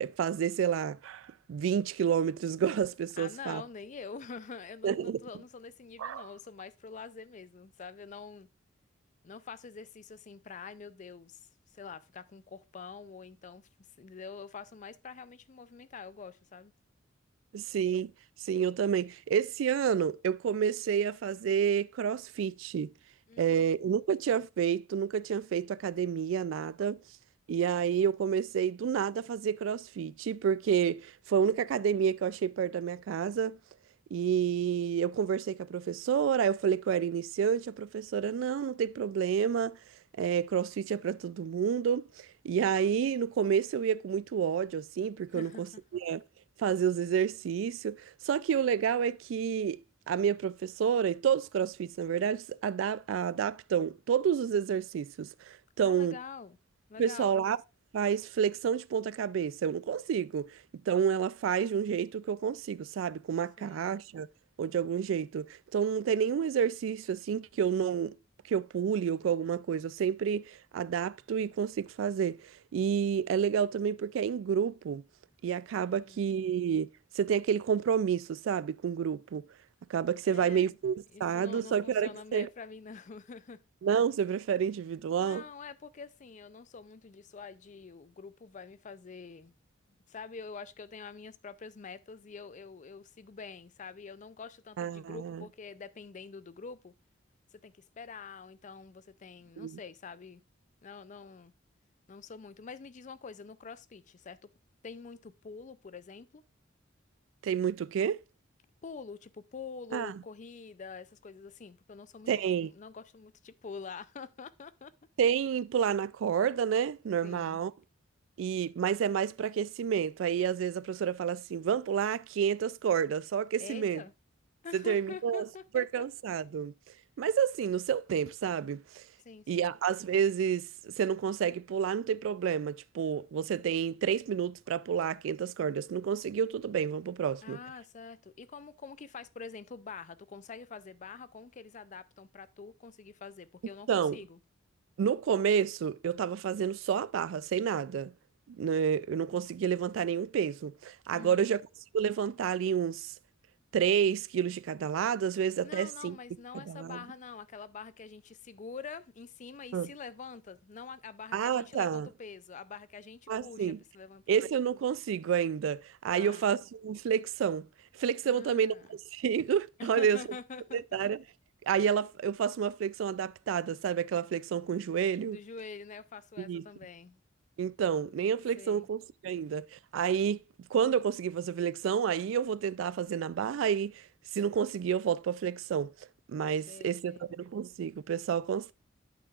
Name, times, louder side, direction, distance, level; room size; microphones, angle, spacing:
voice 1, 0.0-3.6 4.8-5.2 6.0-6.3 17.5-18.1 18.4-22.9 23.4-27.0 27.5-33.5 34.1-39.8 40.2-45.7 45.9-46.2 46.6-49.8 50.1-56.1 57.0-57.6 57.9-60.6 60.9-64.3 64.6-68.2 68.5-75.0 75.4-76.9 77.2-79.4 79.9-82.5 83.8-85.4 94.8-95.4 99.6-99.8 107.4-108.2 109.9-110.1 112.3-112.7 115.2-117.7 118.4-124.0 124.7-125.5 125.7-126.7 127.2-129.0 129.5-137.6 143.9-144.2 145.0-148.1 148.6-151.6 151.9-153.1 153.7-156.2 156.5-157.0 159.7-159.9 161.3-162.1 163.3-163.8 164.3-167.7 168.0-170.2 170.7-171.2 171.7-175.4 176.4-176.6 177.6-180.4 180.7-184.0 184.3-185.9 186.3-188.7, right 8 dB, 80° right, 0.3 m, -29 dB
voice 2, 3.2-8.5 9.2-11.5 11.7-13.7 14.0-16.7 23.3-23.7 45.3-45.8 55.8-56.6 56.9-57.3 63.6-63.9 75.8-76.3 80.3-80.8 81.1-83.6 85.2-89.5 90.1-96.9 97.5-100.4 100.8-101.5 102.1-104.4 104.8-106.4 108.8-114.9 117.2-117.6 123.6-124.1 124.6-126.0 129.2-129.7 137.4-144.4 151.1-151.5 155.6-164.2 166.1-166.5 168.2-168.8 169.8-170.8 175.3-177.2 178.6-178.9 186.7-187.2, left 5 dB, 40° left, 0.4 m, -46 dB
11.0 x 6.1 x 2.4 m
head